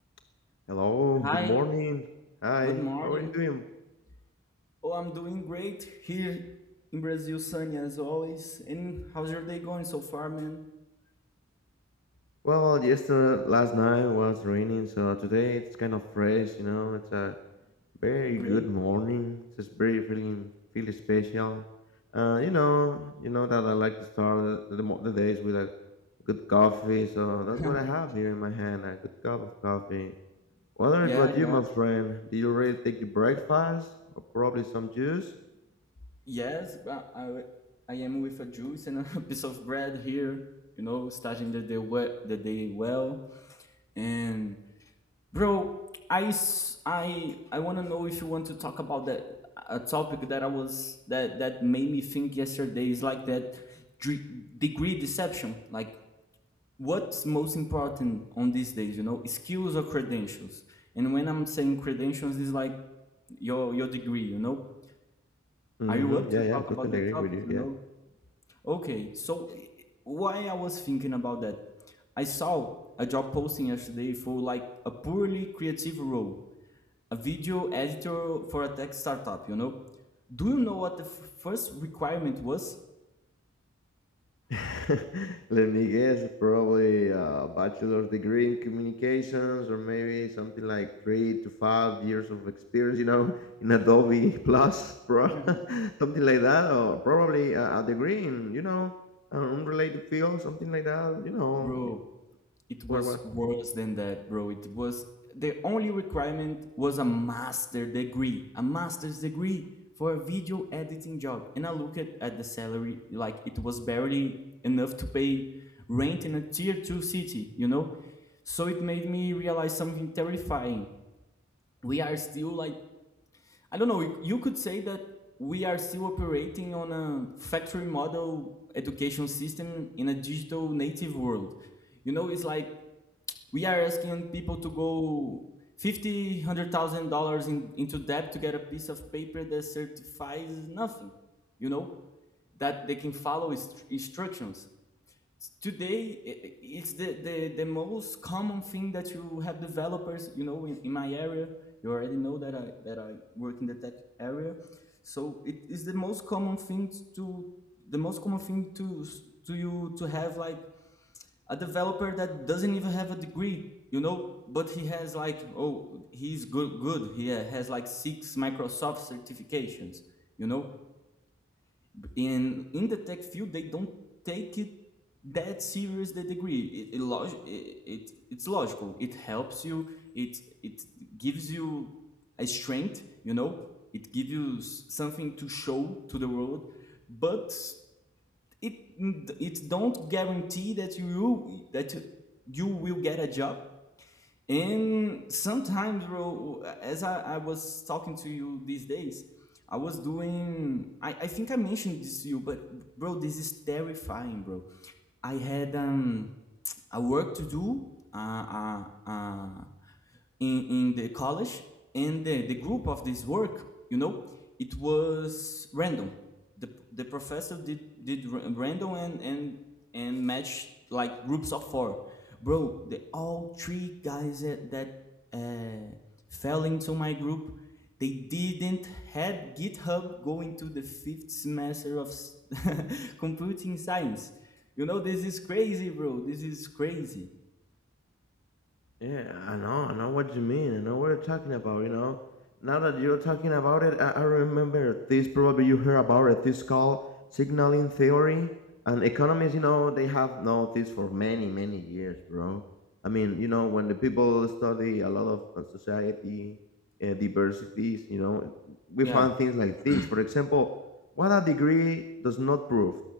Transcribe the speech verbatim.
Hello, good Hi, morning. good Hi, how are you morning. doing? Oh, I'm doing great here in Brazil, sunny as always. And how's your day going so far, man? Well, yesterday, last night was raining, so today it's kind of fresh, you know. It's a very good Great. morning. It's very feeling feel special. Uh, you know, you know that I like to start the, the, mo- the days with a good coffee, so that's what I have here in my hand, a good cup of coffee. Wondering Yeah, about you, my yeah. friend. Do you already take your breakfast or probably some juice? Yes, but I, I am with a juice and a piece of bread here, you know, starting the day, we- the day well. And bro, I, s- I, I want to know if you want to talk about that a topic that I was that that made me think yesterday is like that dre- degree deception. Like what's most important on these days, you know, skills or credentials? And when I'm saying credentials, is like your your degree, you know. Are you up Mm-hmm. Yeah, to yeah, talk about totally that agree with topic, you. you Yeah. know? Okay, so why I was thinking about that, I saw a job posting yesterday for like a purely creative role, a video editor for a tech startup, you know. Do you know what the f- first requirement was? Let me guess, probably a bachelor's degree in communications or maybe something like three to five years of experience, you know, in Adobe Plus, pro, something like that, or probably a, a degree in, you know, an unrelated field, something like that, you know. Bro, it What, was what? worse than that, bro. It was the only requirement was a master degree, a master's degree for a video editing job. And I looked at, at the salary, like it was barely enough to pay rent in a tier two city, you know? So it made me realize something terrifying. We are still like, I don't know, you could say that we are still operating on a factory model education system in a digital native world. You know, it's like we are asking people to go fifty, hundred thousand dollars in, into debt to get a piece of paper that certifies nothing. You know, that they can follow inst- instructions. Today, i- it's the, the, the most common thing that you have developers. You know, in, in my area, you already know that I that I work in the tech area. So it is the most common thing to the most common thing to to you to have like a developer that doesn't even have a degree, you know, but he has like, oh, he's good, good. He has like six Microsoft certifications, you know. In in the tech field, they don't take it that serious. The degree, it, it, log- it, it it's logical. It helps you. It it gives you a strength, you know. It gives you s- something to show to the world, but it it don't guarantee that you will, that you will get a job. And sometimes, bro, as I, I was talking to you these days, I was doing, I, I think I mentioned this to you, but bro, this is terrifying, bro. I had um a work to do uh, uh, uh, in, in the college, and the, the group of this work, you know, it was random. The, the professor did, did ra- random and, and, and matched like groups of four. Bro, the all three guys that, that uh, fell into my group, they didn't had GitHub going to the fifth semester of s- computing science. You know, this is crazy, bro. This is crazy. Yeah, I know, I know what you mean. I know what you're talking about, you know. Now that you're talking about it, I, I remember this, probably you heard about it, this called signaling theory. And economists, you know, they have known this for many, many years, bro. I mean, you know, when the people study a lot of uh, society, uh, diversities, you know, we Yeah. find things like this. For example, what a degree does not prove.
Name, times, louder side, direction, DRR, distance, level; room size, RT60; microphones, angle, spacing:
voice 1, 0.7-2.0 2.4-3.6 12.4-17.3 18.0-20.5 20.7-21.6 22.1-25.7 26.3-29.0 29.2-30.1 30.8-33.9 34.3-35.3 65.8-67.7 84.5-98.9 99.3-101.9 102.9-103.2 239.0-242.2 242.6-247.0 247.3-248.5 248.9-252.6 253.0-256.6 257.0-258.5 258.9-260.7 261.2-263.0, left 3 dB, 65° left, 10 dB, 1.0 m, -26 dB
voice 2, 1.2-1.6 2.6-3.3 4.8-6.4 6.9-10.6 18.3-18.7 27.5-27.8 31.0-31.6 36.3-37.4 37.9-40.4 40.8-43.2 44.0-44.6 45.3-45.7 46.1-49.2 49.6-55.9 56.8-60.6 61.0-62.7 63.4-64.6 65.9-67.8 68.6-69.7 70.1-71.6 72.2-72.7 73.0-76.4 77.1-79.7 80.3-82.7 95.2-95.5 101.6-102.0 102.8-105.0 105.3-109.6 110.0-114.4 114.6-115.4 115.9-117.9 118.5-120.9 121.8-122.7 123.7-125.0 125.4-128.5 128.7-131.5 132.1-132.7 133.5-135.4 135.8-139.9 140.2-141.1 141.6-141.9 142.6-144.6 145.6-146.4 146.6-151.5 151.8-153.9 154.2-154.5 155.1-156.9 157.2-157.4 157.9-159.2 159.5-160.6 161.5-163.6 163.9-169.9 170.4-170.7 171.9-173.9 174.3-174.7 175.2-178.0 178.4-179.8 180.1-180.3 180.6-180.7 181.2-181.9 182.4-182.9 183.2-183.5 184.1-186.6 187.1-187.7 188.6-192.0 192.5-193.6 194.5-199.2 199.7-204.9 205.2-206.3 206.7-207.8 208.1-209.6 210.4-211.6 211.9-213.5 213.9-214.2 214.6-216.1 216.6-219.6 219.9-220.7 220.9-222.0 222.4-224.9 225.3-225.9 226.3-227.4 228.0-234.3 234.8-237.3 259.0-259.3 259.9-260.1, left 1 dB, 15° left, 6 dB, 1.8 m, -32 dB
21.5 x 20.5 x 6.4 m, 1.0 s
head